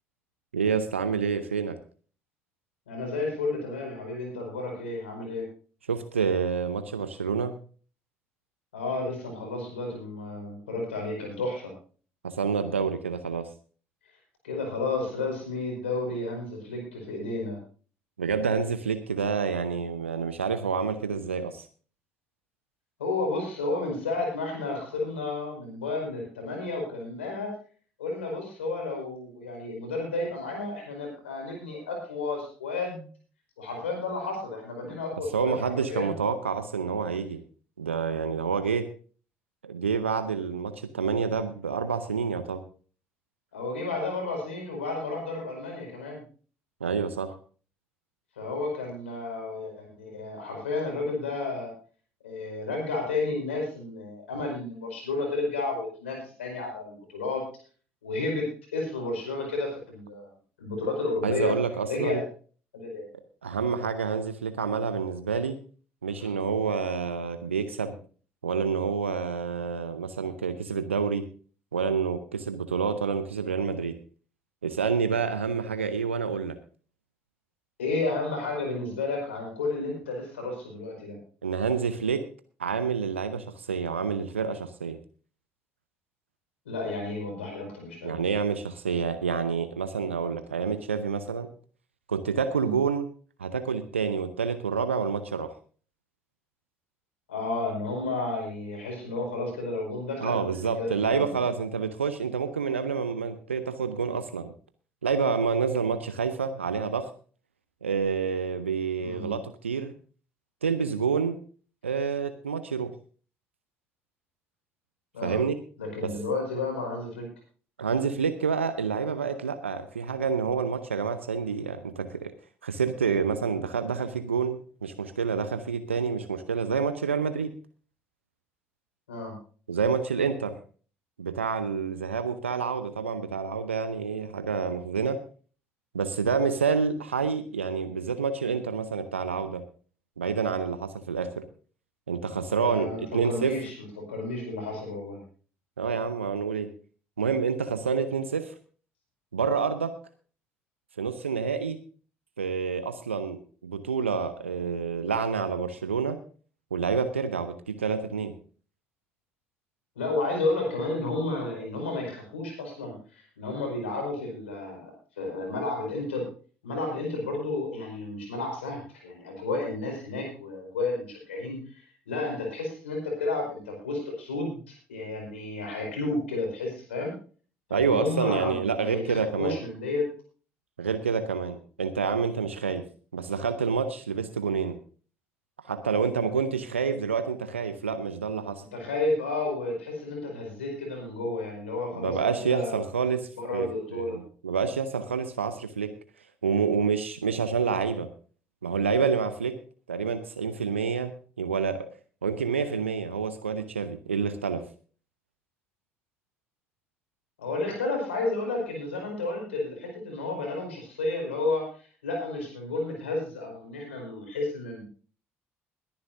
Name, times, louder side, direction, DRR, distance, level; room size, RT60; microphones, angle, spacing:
voice 1, 0.5-1.8 5.9-7.5 12.2-13.5 18.2-21.7 35.3-37.4 37.8-38.9 39.6-42.6 46.8-47.4 61.2-62.2 63.4-65.6 66.0-68.0 68.4-71.3 71.7-74.0 74.6-76.6 81.4-82.2 82.6-85.0 88.0-91.5 92.1-93.1 93.4-95.5 100.2-104.5 105.0-107.1 107.8-109.9 110.6-111.4 111.8-112.9 115.2-115.6 116.0-116.1 117.8-122.3 122.6-127.5 129.7-130.6 131.2-135.2 135.9-139.6 140.2-141.4 142.1-143.6 145.8-146.7 147.2-148.5 149.3-149.9 151.0-151.8 152.4-156.2 156.7-158.3 177.7-179.6 180.8-182.8 183.1-184.8 185.6-188.6 191.9-195.9 196.4-198.1 198.6-199.6 199.9-201.9 202.2-204.6, right 6 dB, 90° right, 11 dB, 0.7 m, -28 dB
voice 2, 2.9-5.5 8.7-11.7 14.4-17.6 23.0-27.5 28.0-33.1 33.6-36.2 43.5-46.2 48.4-51.7 52.2-57.4 58.0-60.3 60.6-61.5 61.9-62.2 62.7-63.1 66.2-66.3 77.8-81.2 86.7-88.1 92.6-92.7 97.3-101.4 109.0-109.4 115.1-115.4 115.8-117.3 129.1-129.4 142.6-145.2 160.0-164.9 165.2-166.2 166.6-177.1 177.7-180.1 188.7-192.8 193.4-194.2 207.4-211.7 212.0-214.8, left 3 dB, 80° left, 1 dB, 5.2 m, -32 dB
21.5 x 10.0 x 2.6 m, 0.40 s
figure-of-eight pair, 50°, 6 cm